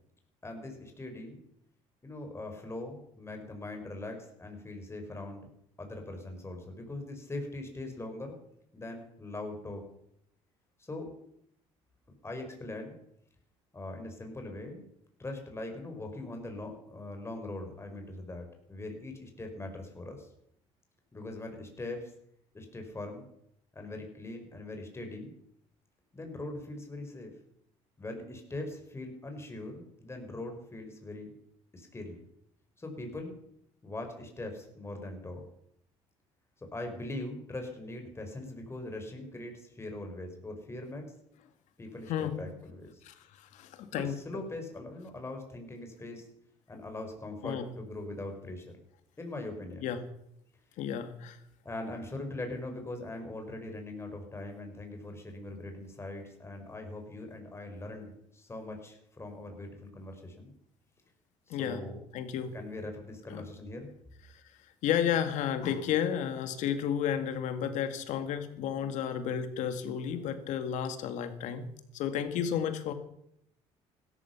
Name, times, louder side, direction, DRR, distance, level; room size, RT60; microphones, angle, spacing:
voice 1, 0.4-1.4 2.0-5.4 5.8-8.3 8.7-9.8 10.8-11.1 12.2-12.9 13.7-14.8 15.2-20.3 21.1-22.1 22.5-23.2 23.7-25.3 26.1-27.3 28.0-31.3 31.7-32.2 32.8-33.4 33.8-35.4 36.6-41.0 41.8-43.0 43.9-46.3 46.7-48.7 49.2-49.9 51.6-60.5 61.5-62.0 62.5-63.9, left 2 dB, 20° left, 4 dB, 4.9 m, -41 dB
voice 2, 43.0-44.1 47.4-47.7 49.8-50.0 50.8-51.4 61.5-61.8 62.1-62.6 63.3-63.4 64.8-71.7 71.9-72.9, left 9 dB, 75° left, 9 dB, 2.0 m, -32 dB
17.0 x 13.5 x 5.9 m, 0.74 s
supercardioid pair, 85°, 13 cm